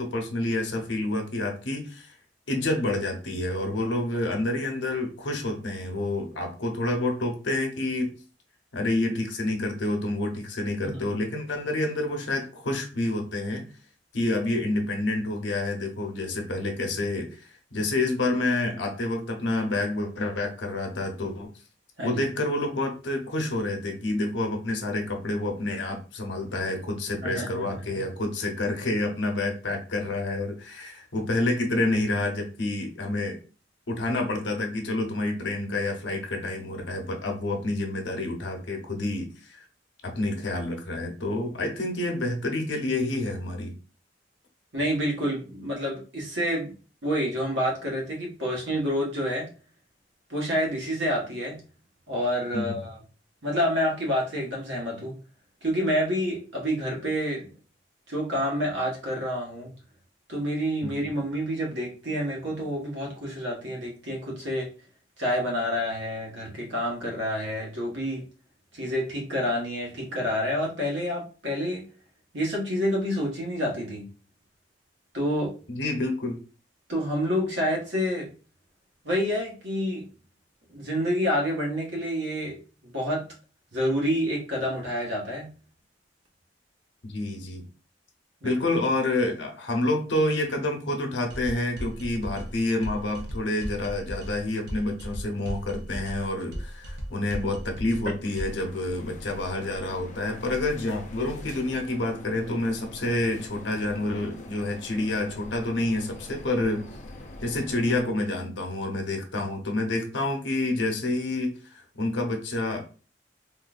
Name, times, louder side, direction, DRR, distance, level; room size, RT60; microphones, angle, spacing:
voice 1, 0.0-2.1 2.5-8.1 8.7-13.7 14.1-21.5 22.0-33.4 33.9-39.7 40.0-43.8 52.5-52.8 60.8-61.1 75.7-76.4 87.0-87.7 88.4-106.9 107.4-112.9, left 2 dB, 80° left, 3 dB, 0.8 m, -28 dB
voice 2, 27.2-27.9 44.7-46.7 47.0-49.5 50.3-51.6 52.1-53.0 53.4-55.1 55.6-57.5 58.1-59.7 60.3-64.7 65.2-68.2 68.7-71.8 72.3-74.1 75.1-75.5 76.9-78.3 79.0-80.0 80.7-82.6 82.8-83.2 83.7-85.5 88.4-88.5, equal, 75° right, -1 dB, 1.2 m, -28 dB
sound 1, 91.3-98.7, equal, 60° right, 0.7 m, -36 dB
sound 2, 98.4-108.0, left 1 dB, 40° left, 0.5 m, -43 dB
3.7 x 2.4 x 2.4 m, 0.37 s
head